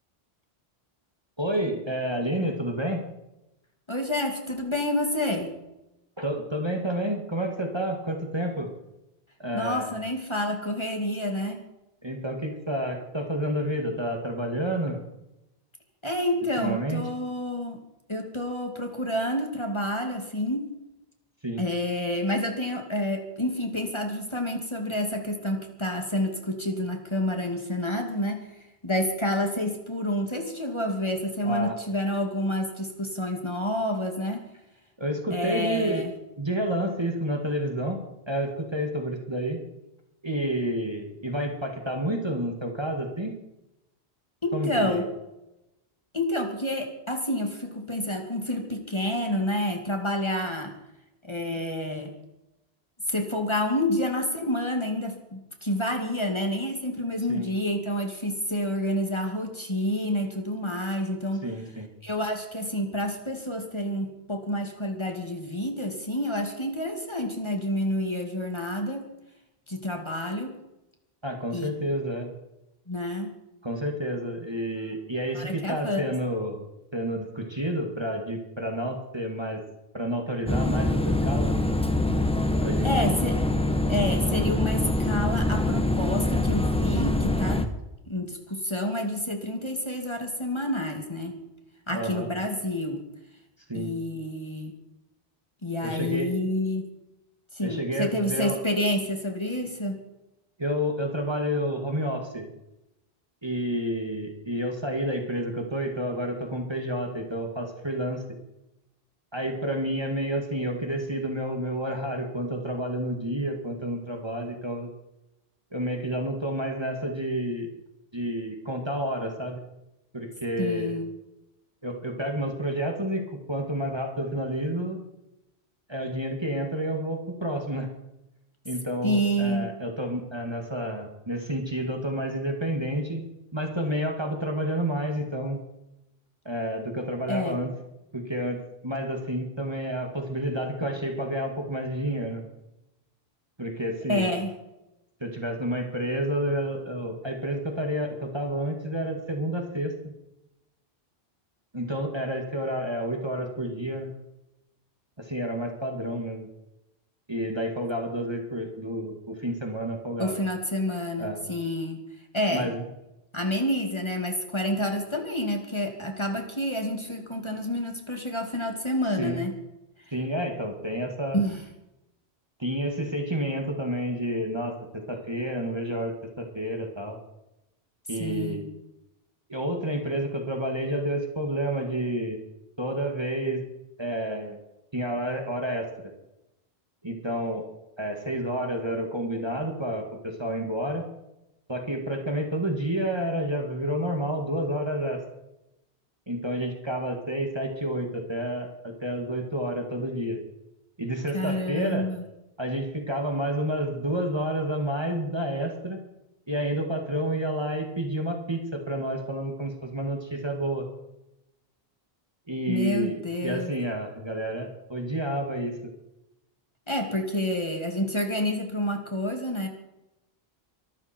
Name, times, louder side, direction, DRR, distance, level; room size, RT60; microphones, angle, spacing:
voice 1, 1.4-3.0 6.2-8.7 9.4-10.0 12.0-15.0 16.6-17.1 21.4-21.6 31.4-31.8 35.0-36.1 36.4-39.6 40.2-43.3 44.5-45.1 57.3-57.5 61.4-61.9 71.2-72.3 73.6-79.6 79.9-81.5 82.6-83.2 91.9-92.3 93.7-93.9 95.8-96.3 97.6-98.6 100.6-102.5 103.4-108.2 109.3-114.9 115.7-117.7 118.1-119.6 120.1-121.0 121.8-125.0 125.9-127.9 128.7-133.3 133.5-135.6 136.5-137.7 138.1-142.4 143.6-144.3 145.2-149.9 151.7-154.1 155.2-156.5 157.3-160.4 161.2-161.4 162.5-162.8 169.2-169.4 170.1-171.4 172.6-177.2 178.1-178.7 179.5-182.4 182.8-183.6 184.0-184.6 184.9-185.9 187.0-187.7 188.0-191.0 191.7-195.2 196.3-200.4 201.0-202.1 202.6-206.0 206.5-210.8 212.5-213.2 213.4-215.7, right 1 dB, 25° right, 2 dB, 2.2 m, -30 dB
voice 2, 3.9-5.5 9.5-11.6 16.0-17.8 18.1-20.7 21.6-28.5 28.8-34.5 35.3-36.1 44.4-45.1 46.1-50.7 51.2-52.1 53.1-61.5 62.0-69.1 69.7-70.5 71.5-71.7 72.9-73.3 75.3-76.1 82.8-83.4 83.9-87.7 88.1-91.4 91.9-93.0 93.7-94.7 95.6-96.9 97.5-100.0 120.6-121.1 129.0-129.7 137.3-137.6 144.1-144.5 160.2-162.0 162.3-162.7 163.3-169.5 171.3-171.6 178.2-178.7 201.3-202.3 212.7-213.7 216.9-219.7, left 1 dB, 25° left, 3 dB, 2.5 m, -29 dB
sound 1, 80.5-87.7, left 1 dB, 5° left, 1.2 m, -24 dB
23.5 x 13.0 x 4.5 m, 0.92 s
omnidirectional pair, 1.0 m